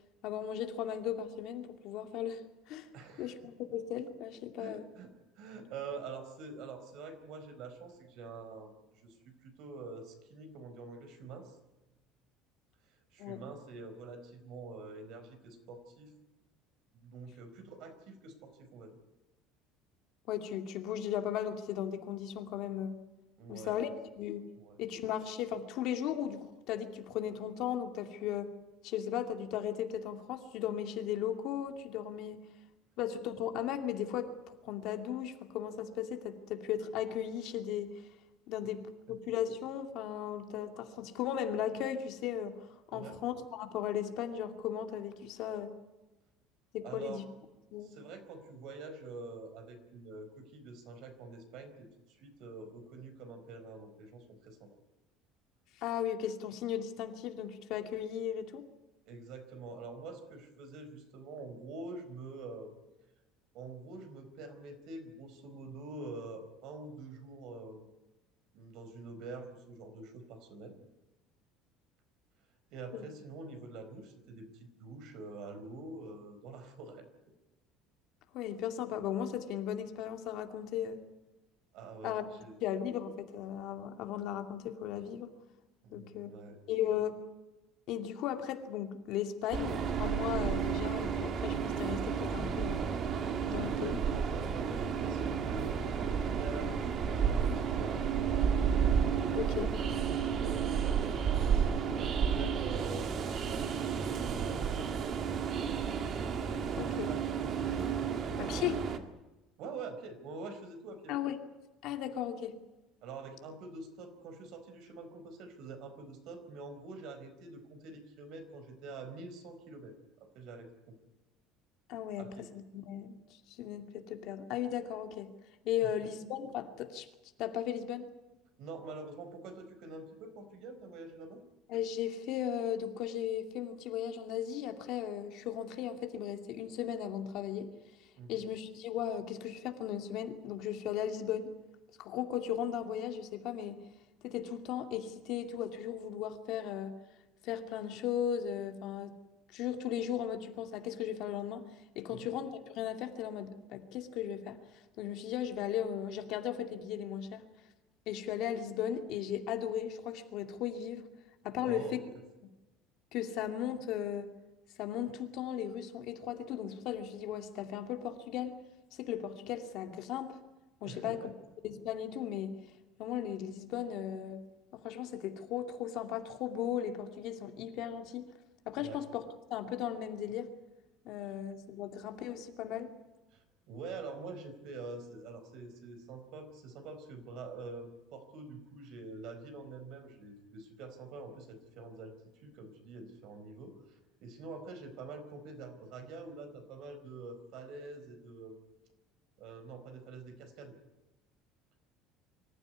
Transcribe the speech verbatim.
avoir mangé trois McDo par semaine pour pouvoir faire le, le chemin de Compostelle. Bah, je sais pas. euh, Euh, alors c'est alors c'est vrai que moi j'ai de la chance, c'est que j'ai un je suis plutôt euh, skinny comme on dit en anglais, je suis mince. Je suis Ouais. mince et euh, relativement euh, énergique et sportif, donc euh, plutôt actif que sportif on va dire. Ouais, tu, tu bouges déjà pas mal, donc tu étais dans des conditions quand même euh, où ça Ouais, allait. Tu- ouais. et tu marchais enfin, tous les jours ou du coup, tu as dit que tu prenais ton temps, donc tu as pu, euh, je sais pas, tu as dû t'arrêter peut-être en France. Tu dormais chez des locaux, tu dormais bah, sur ton, ton hamac, mais des fois pour prendre ta douche, enfin, comment ça se passait? Tu as, pu être accueilli chez des, dans des populations, enfin, tu as, ressenti comment même l'accueil, tu sais, euh, en Ouais. France par rapport à l'Espagne, genre comment tu as vécu ça? euh, C'est quoi les différences? Alors, c'est vrai que quand tu voyages euh, avec une euh, coquille de Saint-Jacques en Espagne, tu es tout de suite euh, reconnu comme un pèlerin, donc les gens sont très sympas. Ah oui, ok, c'est ton signe distinctif, donc tu te fais accueillir et tout? Exactement. Alors moi, ce que je faisais justement, en gros, je me, euh, en gros, je me permettais grosso modo euh, un ou deux jours euh, dans une auberge ou ce genre de choses par semaine. Et après, sinon, au niveau de la douche, c'était des petites douches euh, à l'eau euh, dans la forêt. Oui, hyper sympa. Bon, au moins, ça te fait une bonne expérience à raconter, euh, Ah à ouais, raconter et j'ai... à vivre, en fait. Euh, avant avant de la raconter, il faut la vivre. Donc, euh, Ouais. et, euh, et du coup, après, donc, l'Espagne, trois mois, euh, déjà, euh, après, je pense que t'es resté peut-être un peu dans le pays. Si, on est resté trois mois, effectivement. Ok. Mais euh, Ok, ouais. À pied? ouais, ouais, à pied. Ouais, ouais, je faisais tout à Ah pied. ouais. Ah d'accord, ok. Alors avec un peu de stop, quand je suis sorti du chemin de Compostelle, je faisais un peu de stop, mais en gros, j'ai arrêté de compter les kilomètres quand j'étais à mille cent kilomètres. Après, j'ai arrêté de compter. Ah ouais, À après, ça pied. devait, tu tu devais peut-être te perdre. Ah oui, d'accord, ok. Et euh, Lisbonne, enfin, t'as t'as pas fait Lisbonne? Non, malheureusement, pourquoi toi tu connais un petit peu le Portugal? T'as voyagé là-bas? Euh, J'ai fait euh, donc quand j'ai fait mon petit voyage en Asie, après euh, je suis rentrée en fait il me restait une semaine avant de travailler et je me Mhm. suis dit ouais qu'est-ce que je vais faire pendant une semaine donc je suis allée à Lisbonne parce qu'en gros quand tu rentres d'un voyage je sais pas mais tu étais tout le temps excitée et tout à toujours vouloir faire euh, faire plein de choses euh, enfin toujours tous les jours en mode tu penses à qu'est-ce que je vais faire le lendemain et quand tu Mhm. rentres t'as plus rien à faire t'es là en mode bah, qu'est-ce que je vais faire donc je me suis dit ah, je vais aller euh, j'ai regardé en fait les billets les moins chers et je suis allée à Lisbonne et j'ai adoré. Je crois que je pourrais trop y vivre. À part le fait que, Oh, c'est- que ça monte, euh, ça monte tout le temps, les rues sont étroites et tout. Donc c'est pour ça que je me suis dit, ouais, si t'as fait un peu le Portugal, tu sais que le Portugal, ça grimpe. Bon, je sais pas comment c'est l'Espagne et tout, mais vraiment, les Lisbonne, euh, non, franchement, c'était trop, trop sympa, trop beau. Les Portugais sont hyper gentils. Après, je pense Ouais. Porto, c'est un peu dans le même délire. Euh, ça doit grimper aussi pas mal. Ouais, alors moi j'ai fait. Euh, c'est- alors c'est c'est sympa, c'est sympa parce que Bra- euh, Porto, du coup, j'ai la ville en elle-même, je l'ai trouvé super sympa. En plus, à différentes altitudes, comme tu dis, à différents niveaux. Et sinon, après, j'ai pas mal campé vers Braga où là, tu as pas mal de euh, falaises et de. Euh, non, pas des falaises, des cascades.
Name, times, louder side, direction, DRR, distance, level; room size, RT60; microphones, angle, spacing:
voice 1, 0.2-2.9 3.2-4.8 13.2-13.4 20.3-22.9 23.5-23.9 24.2-24.4 24.8-26.4 26.7-28.5 28.8-32.4 33.0-37.9 38.5-38.8 39.1-42.5 42.9-45.7 46.7-47.2 47.7-47.9 55.8-58.7 72.9-73.0 78.3-81.0 82.0-82.3 82.6-85.3 85.9-86.3 86.7-87.2 87.9-92.8 93.4-94.0 99.3-99.7 106.8-107.1 108.4-108.8 111.1-111.4 111.8-112.5 121.9-122.3 122.5-125.3 125.6-127.1 127.4-128.0 131.7-137.7 138.3-141.5 142.0-143.8 144.2-146.9 147.4-149.1 149.5-151.6 152.0-154.6 155.0-157.4 158.1-161.0 161.4-162.0 163.1-164.3 164.8-168.5 168.9-170.4 170.8-171.2 171.6-172.6 173.0-174.4 174.7-178.3 178.7-179.2 179.5-180.5 181.0-182.9, left 10 dB, 55° left, 5 dB, 2.4 m, -36 dB
voice 2, 2.9-3.3 4.6-5.1 5.3-11.6 12.9-16.1 16.9-19.0 23.4-23.8 24.6-24.8 39.1-39.2 42.9-43.2 46.8-47.2 47.8-54.8 59.1-62.7 63.5-67.9 68.5-70.8 72.7-77.1 81.7-82.8 85.8-86.6 93.6-98.5 100.3-104.8 107.1-107.2 107.5-108.7 109.6-111.2 113.0-119.9 120.2-120.9 122.2-122.5 125.8-125.9 128.6-131.4 138.2-138.4 152.1-152.3 161.6-162.1 170.8-171.3 178.8-179.0 181.2-181.4 183.3-198.6 199.4-200.7, right 3 dB, 55° right, 8 dB, 4.5 m, -46 dB
Train, 89.5-109.0, right 7 dB, 35° right, 2.0 m, -32 dB
25.0 x 14.5 x 9.5 m, 1.1 s
cardioid pair, 160°, 0 cm